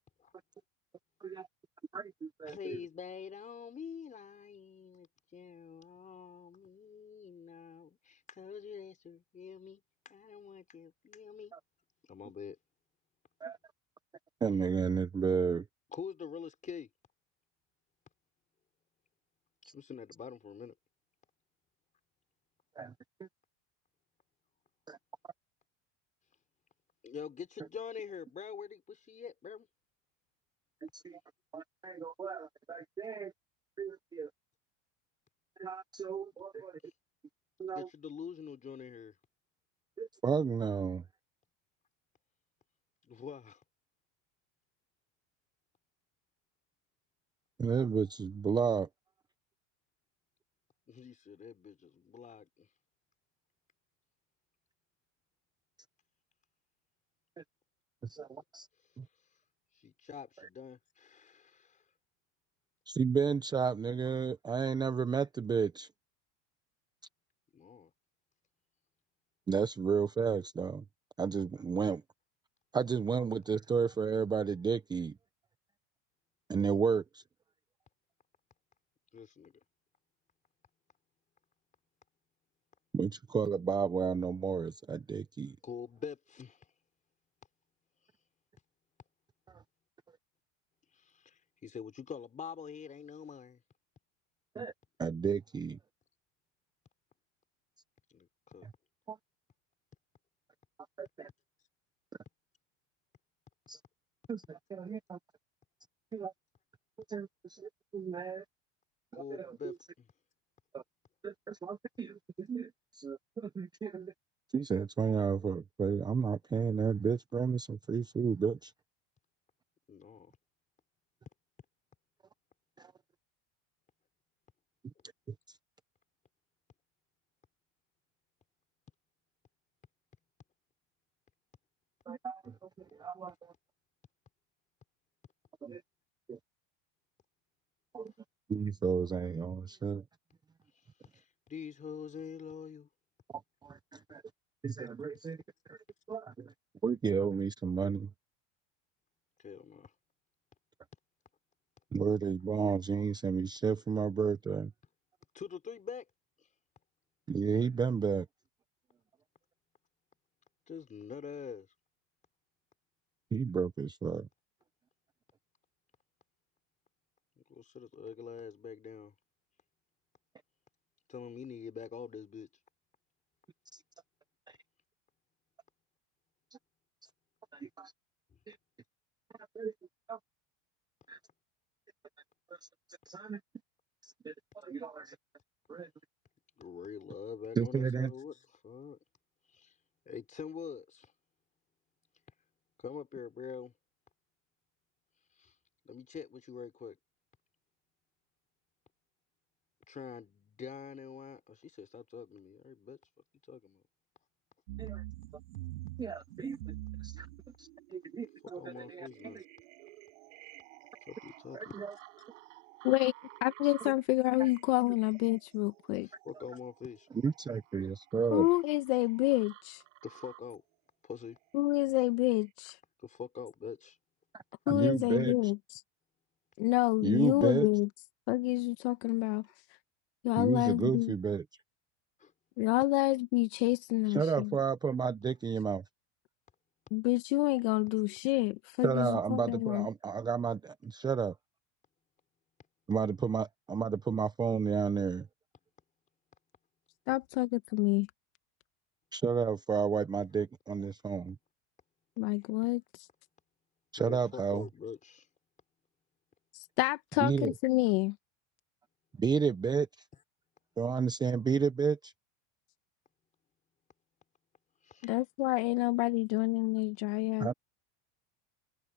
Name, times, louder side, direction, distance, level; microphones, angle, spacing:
voice 1, 1.9-2.8 11.5-11.6 13.4-13.6 14.4-15.7 19.6-19.7 22.8-22.9 23.2-23.3 24.9-25.0 30.8-31.2 31.5-33.3 33.8-34.3 35.6-36.8 37.6-37.9 40.0-41.0 47.6-48.9 57.4-57.5 58.0-58.7 59.0-59.1 60.4-60.5 62.9-65.9 69.5-70.8 71.2-72.0 72.7-75.2 76.5-77.2 82.9-85.6 89.5-89.6 94.5-94.7 95.0-95.8 98.6-98.7 99.1-99.2 101.0-101.3 103.7-103.8 104.3-105.2 106.1-106.3 107.1-108.4 109.1-109.8 110.7-110.8 111.2-114.1 114.5-118.7 122.8-122.9 124.8-124.9 125.3-125.6 132.1-133.5 135.6-135.8 136.3-136.4 137.9-138.1 138.5-140.0 143.3-144.2 144.6-145.4 145.7-145.8 146.1-146.5 146.8-148.1 151.9-154.7 157.3-158.3 163.3-164.3 173.7-173.8 174.5-174.6 176.5-176.6 177.5-177.9 178.5-178.6 179.5-179.7 180.1-180.2 181.1-181.2 182.5-182.7 183.1-183.4 184.0-184.3 184.6-185.2 185.7-185.9 187.6-188.1 204.8-205.0 206.0-206.7 207.0-207.3 207.6-209.4 211.5-211.9 214.4-214.5 217.2-218.5 224.3-225.5 227.0-227.7 230.4-231.4 234.1-235.8 238.8-241.4 242.9-245.3 249.1-251.4 253.9-254.7 257.2-257.5 259.1-260.1 260.8-262.1 267.4-267.5, right 6 dB, 10° right, 0.6 m, -32 dB
voice 2, 2.5-11.5 12.1-12.6 15.9-16.9 19.7-20.7 27.0-29.7 37.7-39.1 43.0-43.6 50.9-52.7 58.3-58.4 59.8-61.8 67.5-67.9 79.1-79.5 85.6-86.7 90.9-93.6 98.1-98.7 109.1-109.7 119.9-120.3 141.1-142.9 149.4-149.9 155.3-156.1 156.4-156.5 160.7-161.7 167.5-169.1 171.1-172.5 186.6-188.4 188.6-189.0 189.5-189.7 190.1-191.1 192.8-193.7 195.4-195.5 195.9-197.0 199.9-203.0 203.5-203.8 208.5-209.4 211.0-211.8 216.0-217.1 220.0-220.6 221.0-221.4 223.0-224.0 232.2-232.3 254.0-255.3 264.8-265.2, left 7 dB, 20° left, 5.4 m, -45 dB
sound 1, 204.7-220.6 221.2-221.9 222.4-222.5, right 20 dB, 85° right, 7.4 m, -49 dB
voice 3, 213.4-216.1 218.3-219.8 221.5-222.8 224.7-225.6 226.6-227.9 228.3-229.4 230.2-231.1 232.6-234.5 236.9-239.9 247.1-248.1 252.2-253.1 256.5-258.2 265.0-267.5, left 22 dB, 65° left, 1.1 m, -28 dB
supercardioid pair, 155°, 35 cm